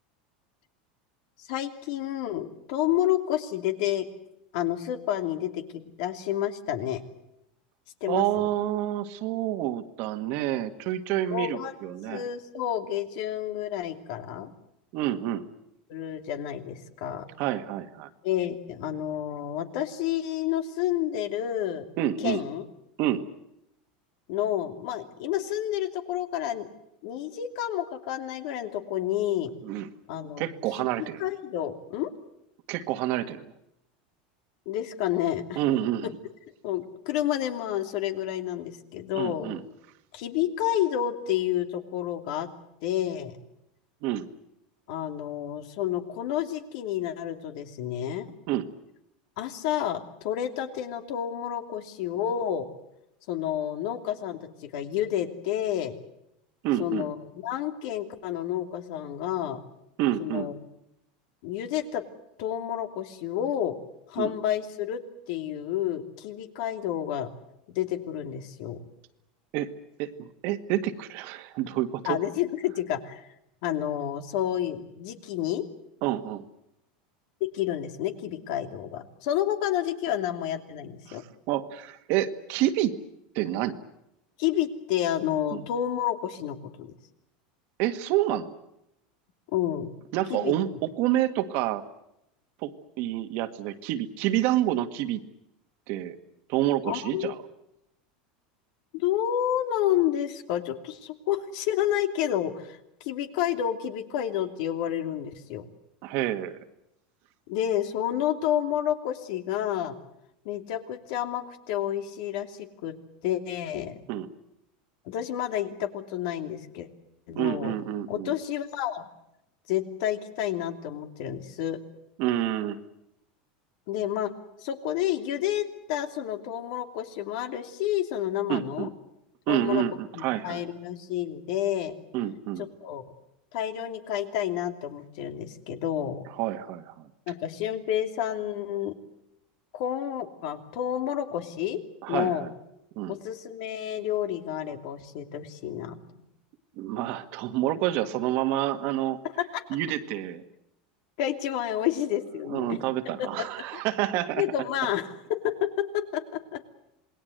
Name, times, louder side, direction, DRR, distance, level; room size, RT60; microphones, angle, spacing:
voice 1, 1.5-4.0 4.5-7.0 8.0-8.2 11.3-11.7 12.1-14.5 15.9-17.3 18.2-21.9 22.2-22.6 24.3-26.7 27.0-29.5 30.1-30.4 30.8-30.9 31.2-32.1 34.7-35.6 36.6-39.5 40.1-42.5 42.8-43.3 44.9-48.3 49.4-52.7 53.3-56.0 56.8-57.2 57.4-59.6 60.2-60.5 61.4-62.0 62.4-63.7 64.1-65.0 65.3-67.3 67.7-68.8 72.0-73.2 73.6-75.6 77.5-81.2 84.4-86.9 89.5-89.9 90.3-90.5 96.8-97.3 98.9-105.6 107.5-110.0 110.4-113.0 113.2-114.0 115.1-116.9 117.3-117.7 118.1-119.1 119.7-121.8 123.9-124.3 124.6-128.9 129.5-129.8 130.1-132.0 132.6-133.0 133.5-136.2 137.3-138.9 139.7-141.8 142.1-142.5 143.1-146.0 149.5-149.6 151.2-152.8 153.2-153.3 154.4-155.1 155.4-155.5 155.9-156.6, left 11 dB, 60° left, 7 dB, 2.9 m, -30 dB
voice 2, 8.1-12.2 14.9-15.5 17.4-18.1 22.0-22.4 23.0-23.3 29.6-29.9 30.4-31.3 32.7-33.5 35.6-36.2 39.1-39.6 44.0-44.3 48.5-48.7 56.6-57.1 60.0-60.5 64.2-64.3 69.5-69.7 70.0-72.2 76.0-76.5 81.1-81.2 81.5-83.0 83.4-83.8 85.5-85.6 87.8-88.5 90.1-91.8 92.6-95.2 95.9-96.2 96.5-97.4 106.0-106.6 114.1-114.3 117.4-118.3 122.2-122.8 128.5-128.9 129.5-130.6 132.1-132.7 136.3-137.1 142.0-142.5 143.0-143.2 146.8-149.2 149.7-150.4 152.5-154.4, right 13 dB, 50° right, 9 dB, 1.8 m, -28 dB
27.5 x 20.5 x 7.9 m, 0.83 s
supercardioid pair, 155°, 4 cm